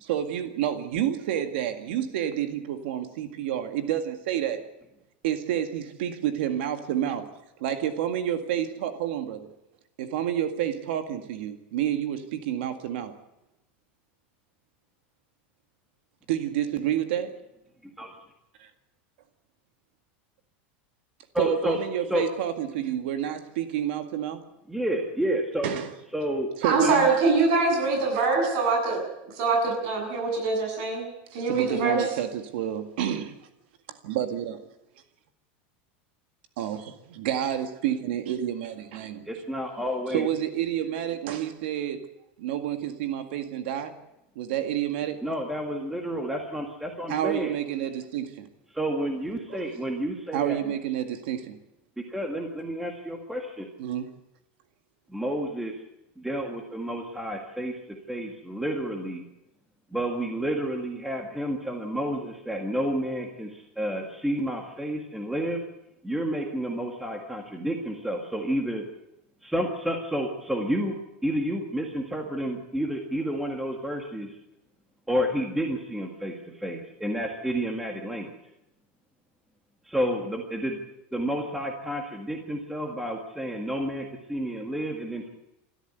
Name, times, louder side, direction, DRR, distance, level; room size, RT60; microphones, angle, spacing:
voice 1, 0.0-4.6 5.2-7.3 7.6-9.5 10.0-13.1 16.3-17.3 21.4-24.4 25.6-25.9 26.6-27.1 31.3-33.3 34.0-34.6 36.6-39.2 40.1-42.1 42.4-43.9 44.4-45.2 47.1-48.5 49.5-49.6 50.3-51.6 53.8-54.1, right 10 dB, 70° right, 8 dB, 2.0 m, -29 dB
voice 2, 21.3-21.8 22.1-22.2 24.7-25.7 26.1-26.5 26.8-27.0 39.3-40.3 45.2-47.5 48.7-50.6 52.0-53.7 55.1-55.7 56.2-59.2 59.9-65.6 66.0-68.8 69.4-71.0 71.2-74.4 75.1-78.3 79.9-80.8 81.1-85.3, equal, 5° right, 2 dB, 1.8 m, -30 dB
voice 3, 26.6-29.0 29.4-31.1 31.3-32.0, right 4 dB, 50° right, 1 dB, 7.5 m, -23 dB
28.0 x 13.0 x 8.2 m, 0.88 s
supercardioid pair, 170°, 6 cm